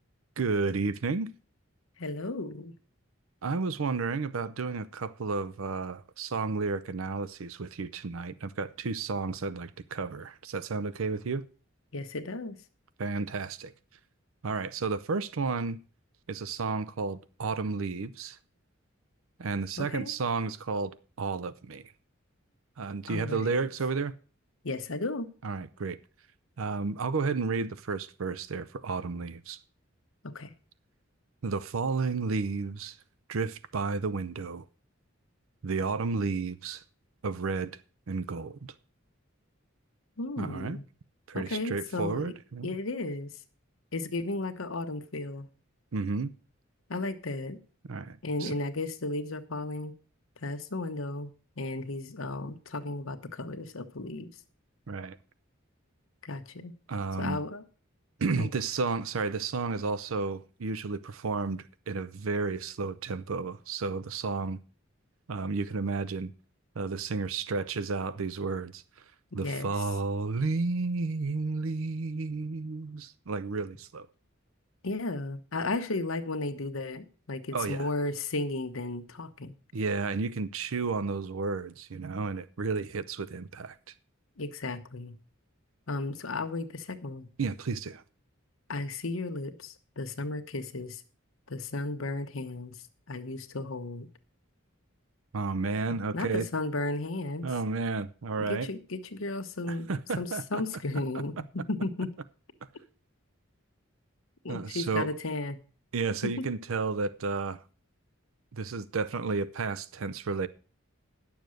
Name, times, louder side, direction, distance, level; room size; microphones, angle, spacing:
voice 1, 0.4-1.3 3.4-11.5 13.0-13.7 14.4-15.8 16.3-18.4 19.4-21.9 22.8-24.2 25.4-26.0 26.6-29.6 31.4-33.0 33.3-34.6 35.6-36.8 37.2-37.7 38.1-38.7 40.4-40.8 41.3-42.8 45.9-46.3 47.9-48.5 54.9-55.2 56.9-57.4 58.2-64.6 65.3-66.3 66.8-68.8 69.3-74.1 77.5-77.9 79.7-83.9 87.4-88.0 95.3-96.5 97.4-98.7 99.7-100.6 104.5-105.1 105.9-107.6 108.5-110.5, right 4 dB, 80° right, 0.6 m, -32 dB
voice 2, 2.0-2.7 11.9-12.6 19.8-20.1 23.1-23.7 24.6-25.3 30.2-30.5 40.2-40.8 41.3-42.3 42.6-43.3 43.9-45.5 46.9-47.6 48.2-49.9 50.4-51.3 51.6-54.3 56.2-56.7 57.2-57.6 58.4-58.5 69.3-69.7 74.8-79.5 84.4-85.1 85.9-87.3 88.7-91.0 91.5-92.8 93.1-94.1 95.9-97.5 98.4-99.9 100.2-101.3 101.7-102.1 104.4-105.6 106.2-106.5, left 2 dB, 75° left, 1.1 m, -34 dB
10.5 x 7.1 x 6.3 m
head